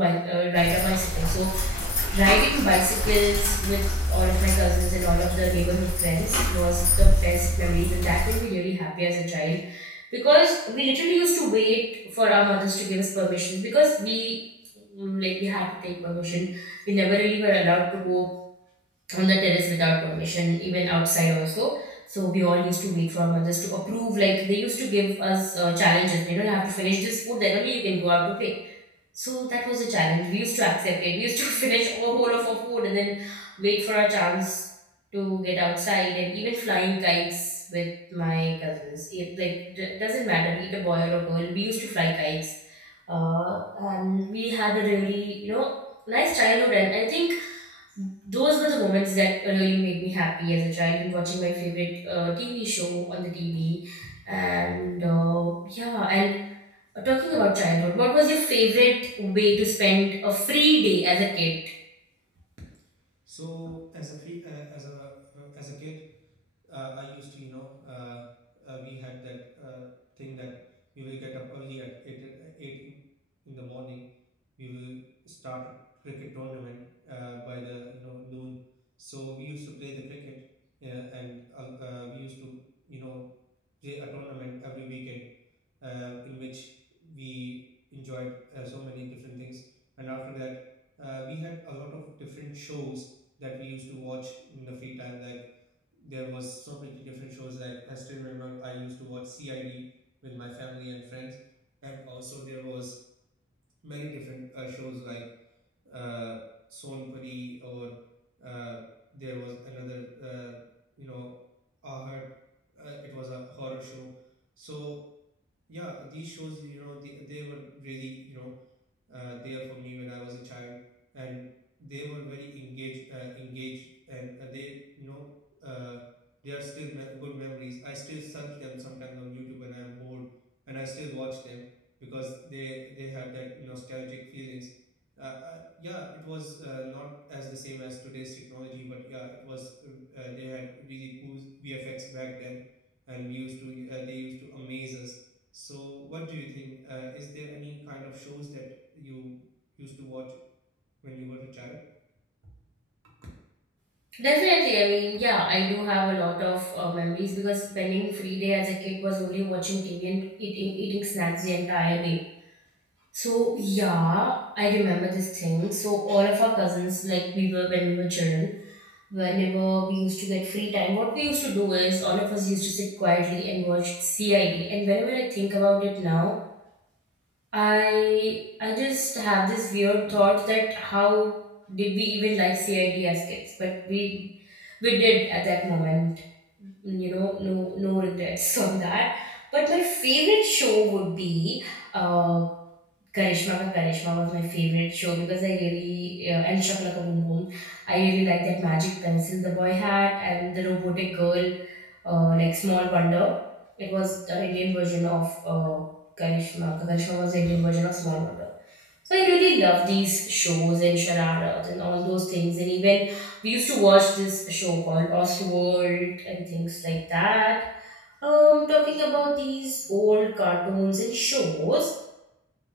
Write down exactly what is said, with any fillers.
I uh, ride a bicycle. So riding bicycles with all of my cousins and all of the neighborhood friends was the best memories, and that made me really happy as a child because we literally used to wait for our mothers to give us permission because we mm, like we had to take permission. We never really were allowed to go on the terrace without permission, even outside also. So we all used to wait for our mothers to approve. Like they used to give us uh, challenges. You know, you have to finish this food, then only you can go out to play. So that was a challenge. We used to accept it. We used to finish a whole of our food and then wait for our chance to get outside and even flying kites with my cousins. It like it doesn't matter, be it a boy or a girl. We used to fly kites. Uh, and we had a really, you know, nice childhood, and I think those were the moments that really made me happy as a child in watching my favorite uh, T V show on the T V. And uh, yeah, and uh, talking about childhood, what was your favorite way to spend a free day as a kid? So as a free uh, as a uh, as a kid, uh, I used to you know uh, uh, we had that uh, thing that we will get up early at eight uh, eight in, in the morning. We will start a cricket tournament uh, by the you know noon. So we used to play the cricket, uh, and uh, uh, we used to you know play a tournament every weekend, uh, in which we enjoyed uh, so many different things. And after that, uh, we had a lot of different shows that we used to watch in the free time. Like there was so many different shows. Like I still remember I used to watch C I D with my family and friends, and also there was many different uh, shows like uh, Sonpuri, or uh, there was another uh, you know Ahad. Uh, it was a horror show. So yeah, these shows, you know they, they were really you know uh, there for me when I was a child, and they were very engaged uh, engaged and uh, they you know uh, they are still me- good memories. I still search them sometimes on YouTube when I'm bored, and I still watch them because they they have that nostalgic feelings. Uh, uh, yeah, it was uh, not as the same as today's technology, but yeah, it was. Uh, uh, they had really cool V F X back then, and we used to. Uh, they used to amaze us. So, what do you think? Uh, is there any kind of shows that you used to watch when you were a child? Definitely, I mean, yeah, I do have a lot of uh, memories because spending free day as a kid was only watching T V and eating eating snacks the entire day. So yeah, I remember this thing. So all of our cousins, like we were when we were children, whenever we used to get free time, what we used to do is all of us used to sit quietly and watch C I D. And whenever I think about it now, I I just have this weird thought that how did we even like C I D as kids? But we we did at that moment. You know, no no regrets on that. But my favorite show would be uh, Karishma Ka Karishma was my favorite show because I really uh, and Shakla Ka Boom Boom. I really like that magic pencil the boy had and the robotic girl, uh, like Small Wonder. It was the Indian version of uh, Karishma. Ka Karishma was the Indian version of Small Wonder. So I really love these shows and shararas and all those things. And even we used to watch this show called Oswald and things like that. Um, talking about these old cartoons and shows.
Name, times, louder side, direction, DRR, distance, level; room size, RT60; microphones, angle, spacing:
voice 1, 0.0-1.8 2.1-3.8 4.1-11.8 12.1-14.4 14.8-18.3 19.1-28.7 29.1-34.6 35.1-37.4 37.7-45.7 46.1-56.4 56.9-61.6 154.2-162.2 163.1-168.5 169.1-176.3 177.5-181.4 181.7-184.2 184.5-186.1 186.6-192.5 193.1-203.3 203.8-205.8 206.2-208.5 209.1-221.9, equal, 55° right, -5 dB, 0.5 m, -24 dB
sound 1, 0.5-8.4, equal, 50° left, 0.9 m, -24 dB
voice 2, 63.3-66.0 66.7-68.3 68.6-69.9 70.2-70.5 71.0-72.9 73.5-74.0 74.6-75.7 76.0-78.5 79.0-80.3 80.8-82.6 82.8-83.2 83.8-85.3 85.8-86.7 87.0-87.6 87.9-89.6 90.0-90.5 91.0-93.0 93.4-95.4 96.0-99.8 100.2-101.4 101.8-102.9 103.8-105.2 105.8-106.4 106.7-107.9 108.4-108.8 109.1-110.6 111.0-111.3 111.8-112.2 112.7-114.1 114.6-115.0 115.7-118.5 119.1-120.7 121.1-121.5 121.8-125.3 125.6-126.0 126.4-130.2 130.7-131.6 132.1-134.7 135.2-142.6 143.1-145.1 145.5-148.6 148.9-149.3 149.8-150.4 151.0-151.8 152.4-152.5 153.0-153.1, equal, 85° right, -3 dB, 0.8 m, -41 dB
3.3 x 2.1 x 2.7 m, 0.86 s
head